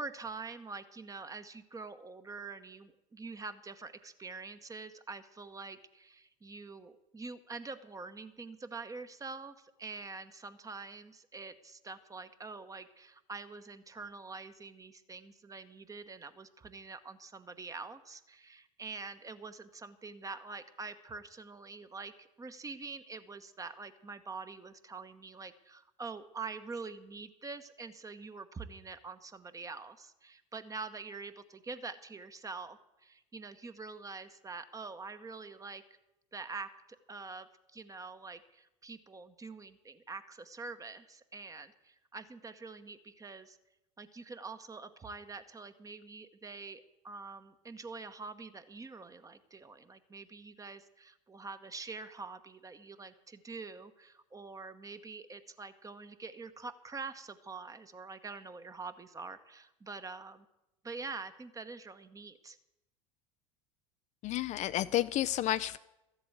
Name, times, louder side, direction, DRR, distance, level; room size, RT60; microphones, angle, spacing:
voice 1, 0.0-35.8 36.3-43.6 44.0-60.5 60.8-62.6, right 4 dB, 20° right, 10 dB, 1.1 m, -45 dB
voice 2, 64.2-65.8, left 13 dB, 40° left, 13 dB, 0.4 m, -31 dB
13.5 x 7.9 x 8.0 m, 0.93 s
hypercardioid pair, 75°, 18 cm